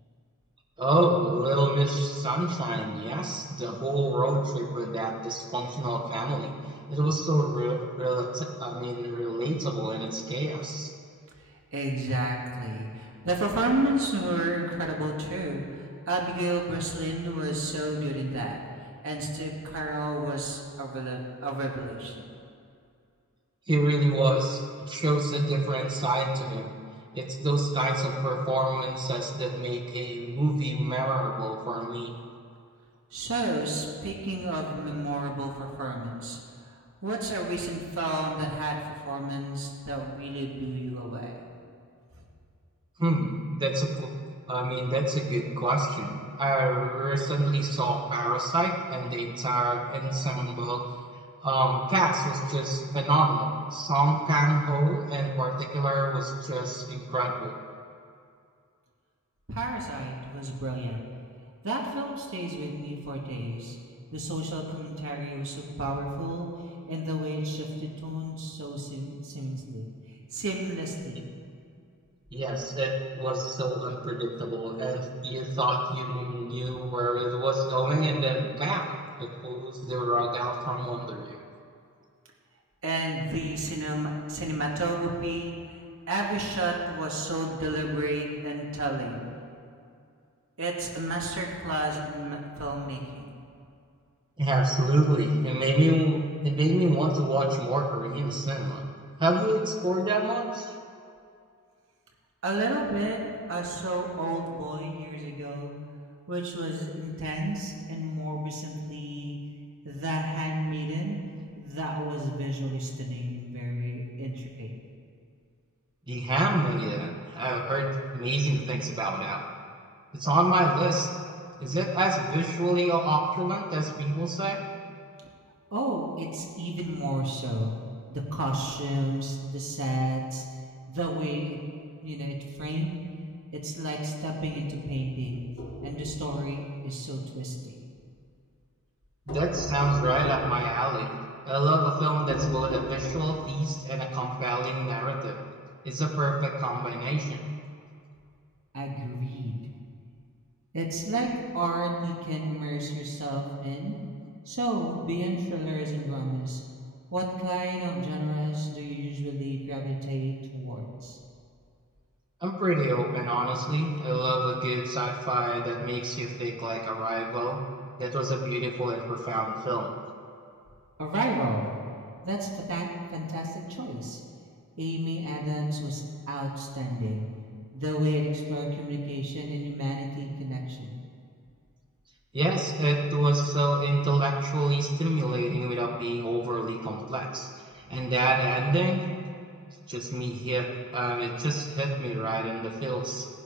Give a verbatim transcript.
Oh, Little Miss Sunshine. Yes, the whole road trip with that dysfunctional family. It was so re relat I mean, relatable in its chaos. Exactly. The performances were incredible too. Abigail Breslin was so good in that, and Steve Carell was a, rela- a revelation. He really was. It shows a different side to him. It's those kinds of performances that make a movie memorable for me. So, speaking of memorable performance, what's a recent film that had performance that really blew you away? Hmm, that's a, qu- I mean, that's a good question. I recently saw Parasite, and the entire ensemble um, cast was just phenomenal. Song Kang-ho, in particular, was just incredible. Parasite was brilliant. That film stays with me for days. The social commentary was so powerful, and the way it shifted tones so sim- seamlessly. Seamlessly. Yes, it was so unpredictable, and you thought you knew where it was going, and then bam, it pulls the rug out from under you. And the cinem- cinematography, every shot was so deliberate and telling. It's a masterclass in m- filmmaking. Absolutely, it made me it made me want to watch more Korean cinema. Have you explored that much? A little bit, I saw Old Boy years ago, which was intense, and more recently, The Handmaiden, that was visually stunning and very intricate. The Handmaiden. I've heard amazing things about that. It's on my list. Is it as visually opulent as people say? Oh, it's even more so. The costumes, the sets, the way it, you know, it framed, it's like stepping into painting, and the story is so twisty. That sounds right up my alley. I love a film that's both a visual feast and a compelling narrative. It's a perfect combination. Agreed. It's like art you can immerse yourself in. So, beyond thrillers and dramas, what kind of genres do you usually gravitate towards? I'm pretty open, honestly. I love a good sci-fi that makes you think like Arrival. That was a beautiful and profound film. Arrival. That's a fata- fantastic choice. Amy Adams was outstanding. The way it explored communication and humanity connection. Yes, it was so intellectually stimulating without being overly complex. And that ending just me hit, um, it just hit me right in the feels.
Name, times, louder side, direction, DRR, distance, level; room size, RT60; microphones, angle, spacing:
voice 1, 0.8-6.5 6.9-10.9 23.7-24.6 24.9-26.7 27.1-32.1 43.0-44.1 44.5-50.8 51.4-57.6 72.3-78.9 79.2-81.4 94.4-98.8 99.2-100.7 116.1-119.4 120.1-121.1 121.6-124.6 139.3-141.1 141.4-145.4 145.8-147.5 162.4-167.6 168.0-169.9 182.3-187.5 187.9-189.0 189.9-190.7 190.9-193.2, right 1 dB, 20° right, 1 dB, 1.5 m, -27 dB
voice 2, 11.7-18.6 19.0-22.3 33.1-36.4 37.0-41.4 59.5-61.0 61.6-63.8 64.1-66.5 66.9-69.8 70.3-71.2 82.8-85.8 86.1-89.3 90.6-93.3 102.4-103.2 103.5-105.7 106.3-109.4 109.8-111.2 111.6-114.7 125.7-127.7 128.1-130.4 130.9-131.6 132.0-132.9 133.6-135.4 135.8-137.7 148.7-149.6 150.7-151.3 151.5-154.0 154.5-156.6 157.1-161.2 171.0-171.8 172.2-174.2 174.8-177.2 177.7-180.9, right 1 dB, 65° right, -1 dB, 2.4 m, -31 dB
sound 1, 135.3-136.3 139.3-140.6 142.3-143.4, left 1 dB, 70° left, 4.2 m, -36 dB
17.5 x 11.0 x 5.1 m, 2.3 s
head